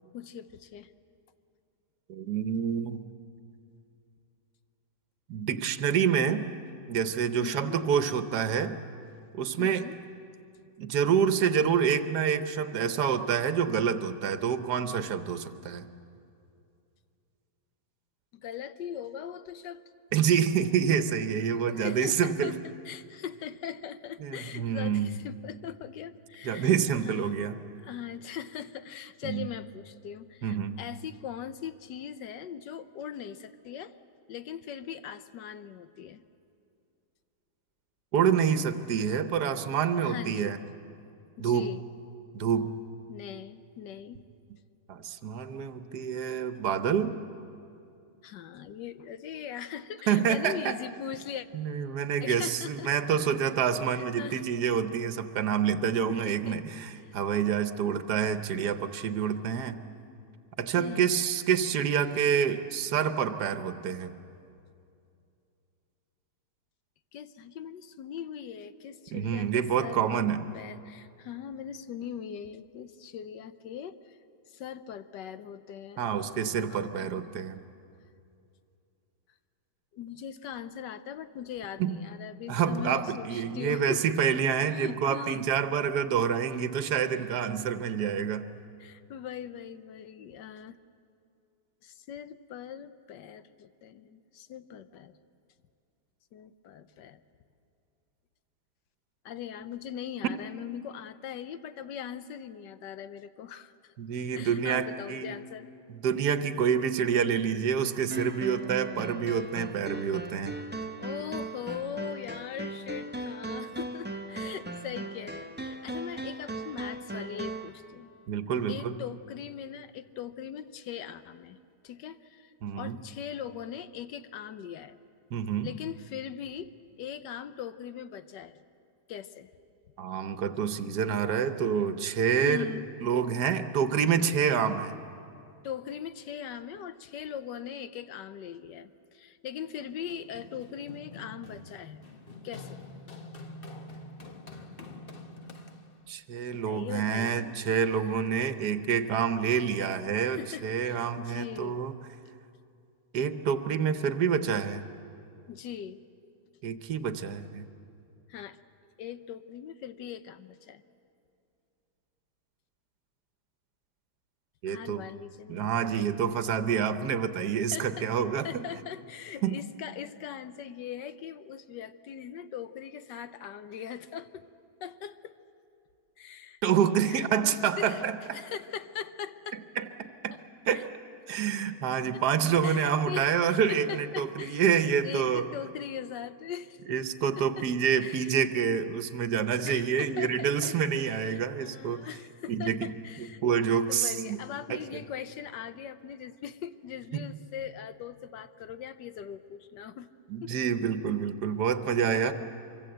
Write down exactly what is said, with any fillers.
पूछिए पूछिए। डिक्शनरी में जैसे जो शब्दकोश होता है उसमें हम्म। जरूर से जरूर एक ना एक शब्द ऐसा होता है जो गलत होता है, तो वो कौन सा शब्द हो सकता है? गलत ही होगा वो तो शब्द। जी, ये सही है, ये बहुत ज्यादा ही सिंपल। ज्यादा ही सिंपल हम्म। हो गया। ज्यादा ही सिंपल हो गया। अच्छा, चलिए हम्म। मैं पूछती हूँ। हम्म। ऐसी कौन सी चीज है जो उड़ नहीं सकती है लेकिन फिर भी आसमान में होती है? उड़ नहीं सकती है पर आसमान में हाँ होती है। जी। जी। धूप। धूप। नहीं नहीं। आसमान में होती है। बादल। हाँ ये, अरे यार मैंने भी इजी पूछ लिया। नहीं, मैंने गेस मैं तो सोच रहा था आसमान में जितनी चीजें होती हैं सबका नाम लेता जाऊंगा एक ने। हवाई जहाज तो उड़ता है, चिड़िया पक्षी भी उड़ते हैं। अच्छा, हम्म। किस किस चिड़िया के सर पर पैर होते हैं? किस, हाँ, ये मैंने सुनी हुई है, किस चिड़िया हम्म, ये के बहुत सर कॉमन पर है। पैर। हाँ मैंने सुनी हुई है ये, किस चिड़िया के सर पर पैर होते हैं। हाँ, उसके सिर पर पैर होते हैं। मुझे इसका आंसर आता है बट मुझे याद नहीं आ रहा है अभी, इसलिए अब मैं आप ये, सोचती ये हूँ। वैसी पहेलियां हैं जिनको आप तीन चार बार अगर दोहराएंगी तो शायद इनका आंसर मिल जाएगा। वही वही वही आ, सिर पर पैर होते हैं, सिर पर पैर, सिर पर पैर। अरे यार मुझे नहीं आ रहा है, मैं, मेरे को आता है ये बट अभी आंसर ही नहीं याद आ रहा है मेरे को। जी, दुनिया आप बताओ की मुझे आंसर। दुनिया की कोई भी चिड़िया ले लीजिए, उसके सिर भी होता है, पर भी होते हैं, पैर भी होते हैं। ओहो यार शिट, हाँ सही कह रहे हो। अच्छा मैं एक आपसे मैथ्स वाली एक पूछती हूँ। बिल्कुल एक बिल्कुल। टोकरी में ना, एक टोकरी में छह आम है, ठीक है, और हम्म। छह लोगों ने एक एक आम लिया है, हम्म। लेकिन फिर भी एक आम टोकरी में बचा है, कैसे? आम का तो सीजन आ रहा है, तो छह हम्म। लोग हैं, टोकरी में छह आम है। टोकरी में छह आम है और छह लोगों ने एक एक आम ले लिया है, लेकिन फिर भी अ, टोकरी में एक आम बचा है, कैसे? छह लोग बताइए बताइए। हैं, छह लोगों ने एक एक आम ले लिया है और छह आम है, तो जी। एक टोकरी में फिर भी बचा है। जी। एक ही बचा है। हाँ, एक टोकरी में फिर भी एक आम बचा है। ये हार तो, मान लीजिए ना। हाँ जी, ये तो फंसा दिया आपने, बताइए इसका क्या होगा? इसका इसका आंसर ये है कि उस व्यक्ति ने ना टोकरी के साथ आम लिया था। टोकरी, अच्छा। हाँ जी, पांच लोगों ने आम उठाए और एक ने टोकरी, ये ये तो, एक ने टोकरी के साथ। इसको तो पीजे पीजे के उसमें जाना चाहिए, ये रिडल्स में नहीं आएगा इसको। पीजे की पुअर जोक्स। बढ़िया। अब आप ये अच्छा। क्वेश्चन आगे अपने जिस भी जिस भी उससे अ, दोस्त से बात करोगे आप ये जरूर पूछना। जी बिल्कुल बिल्कुल, बहुत मजा आया।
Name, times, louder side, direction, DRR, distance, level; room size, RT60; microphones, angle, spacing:
voice 1, 0.1-0.9 7.4-7.8 9.6-10.0 18.3-19.8 21.6-27.3 27.8-34.0 34.3-36.2 40.0-40.6 41.4-41.8 43.1-44.2 48.2-51.5 52.2-52.9 54.0-54.4 56.1-56.6 57.0-57.1 60.8-61.1 67.1-70.3 70.5-74.2 74.5-77.4 79.9-84.2 84.7-85.4 88.8-90.8 91.8-95.2 96.3-97.2 99.2-103.9 104.3-105.7 111.0-118.1 118.7-121.6 121.8-125.0 125.6-128.6 129.1-129.5 132.4-132.9 135.6-142.0 142.4-142.8 146.5-147.6 147.9-148.1 150.2-151.8 155.5-156.0 158.3-158.6 159.0-160.8 164.7-166.2 167.7-168.1 168.4-174.4 174.8-175.3 176.2-176.6 177.1-178.0 178.3-179.6 180.7-180.8 182.1-182.2 182.6-186.8 187.4-187.7 188.0-188.4 189.6-190.8 191.2-200.1 200.4-200.6 202.1-202.3, left 9 dB, 80° left, 12 dB, 1.4 m, -40 dB
voice 2, 2.1-3.0 5.3-6.5 6.9-8.8 9.3-9.8 10.8-15.8 20.1-22.5 24.2-25.1 26.4-27.6 29.2-29.5 30.4-30.8 38.1-40.6 41.4-41.7 42.3-42.7 44.9-47.2 50.1-50.7 51.5-59.8 60.6-64.1 69.1-70.4 76.0-77.6 81.8-81.9 82.5-88.5 104.0-105.3 105.9-110.6 118.3-119.0 122.6-123.0 125.3-125.7 130.0-132.7 133.0-134.9 146.1-151.9 153.1-154.8 156.6-157.7 164.6-165.0 165.5-168.5 169.4-169.6 176.6-178.4 179.8-180.3 180.7-180.8 181.3-185.4 186.9-192.1 192.5-192.9 193.2-194.4 194.7-194.8 197.1-197.2 200.3-202.3, right 7 dB, 70° right, 10 dB, 1.5 m, -27 dB
sound 1, 108.1-117.7, right 2 dB, 5° right, 0.9 m, -38 dB
Run, 139.8-146.1, left 2 dB, 35° left, 1.2 m, -46 dB
25.0 x 24.0 x 7.9 m, 2.6 s
omnidirectional pair, 1.8 m